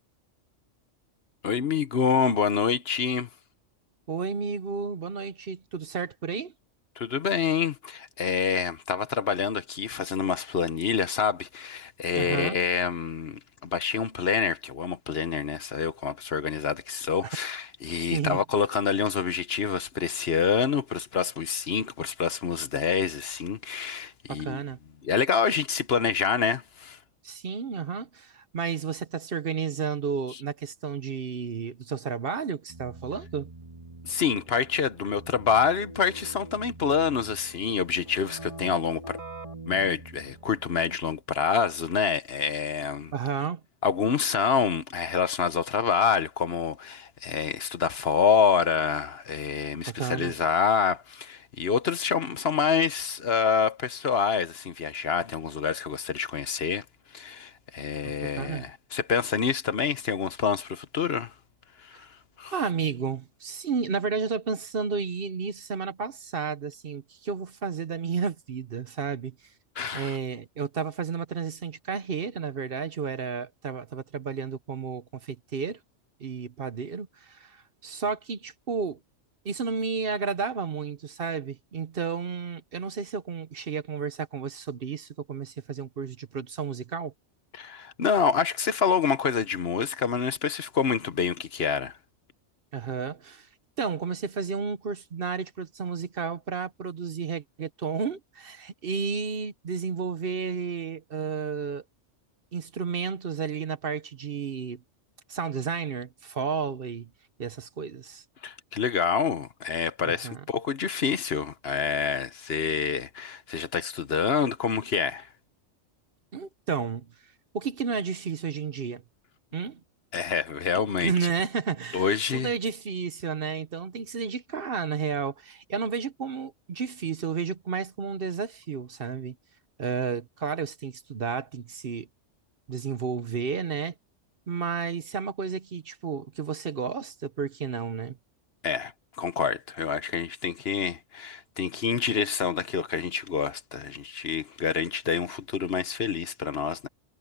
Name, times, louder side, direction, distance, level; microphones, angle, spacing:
voice 1, 1.4-3.3 7.0-24.6 25.0-27.0 34.0-39.2 39.6-43.1 43.8-56.8 57.1-61.3 61.8-62.1 62.4-62.5 69.8-70.2 87.5-91.9 108.4-115.3 120.1-121.1 121.9-122.5 138.6-138.9 139.2-146.9, left 6 dB, 60° left, 1.1 m, -27 dB
voice 2, 4.1-6.5 12.2-12.6 18.1-18.4 24.3-24.8 27.2-33.5 43.1-43.6 49.9-50.3 58.0-58.7 62.5-69.3 69.9-75.8 76.2-79.0 79.4-87.1 92.7-93.5 93.8-101.8 102.5-104.8 105.3-107.1 107.4-108.2 110.0-110.4 116.3-117.1 117.5-119.0 119.5-119.8 121.0-129.4 129.8-132.1 132.7-133.9 134.5-138.2, right 6 dB, 55° right, 1.0 m, -32 dB
Keyboard (musical), 32.7-41.1, right 2 dB, 30° right, 1.9 m, -44 dB
omnidirectional pair, 1.2 m